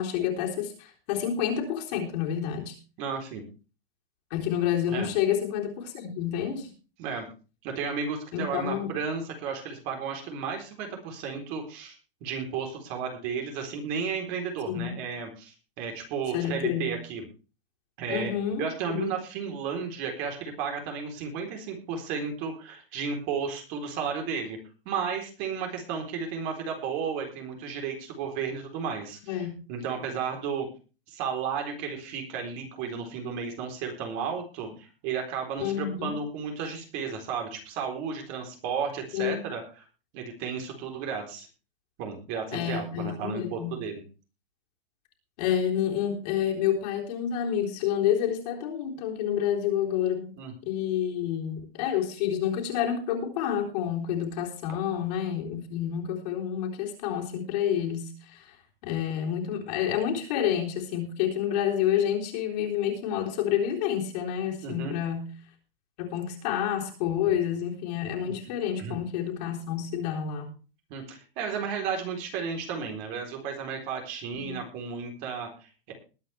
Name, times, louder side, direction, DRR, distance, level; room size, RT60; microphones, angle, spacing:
voice 1, 0.0-2.8 4.3-6.7 8.3-8.9 14.7-14.9 16.3-16.9 18.1-19.1 29.2-29.5 35.6-36.2 39.1-39.4 42.5-43.8 45.4-50.3 50.7-58.6 58.8-65.3 66.0-70.5 74.4-74.6, left 9 dB, 45° left, 0 dB, 3.9 m, -29 dB
voice 2, 3.0-3.4 4.9-5.1 7.0-7.2 7.6-17.2 18.0-18.3 18.6-24.6 24.9-30.7 31.1-39.6 40.1-41.5 42.0-44.0 50.4-50.5 64.6-65.0 68.2-68.3 68.8-69.0 70.9-75.9, right 6 dB, 35° right, 3 dB, 3.9 m, -33 dB
21.0 x 8.8 x 3.4 m, 0.34 s
hypercardioid pair, 160°, 29 cm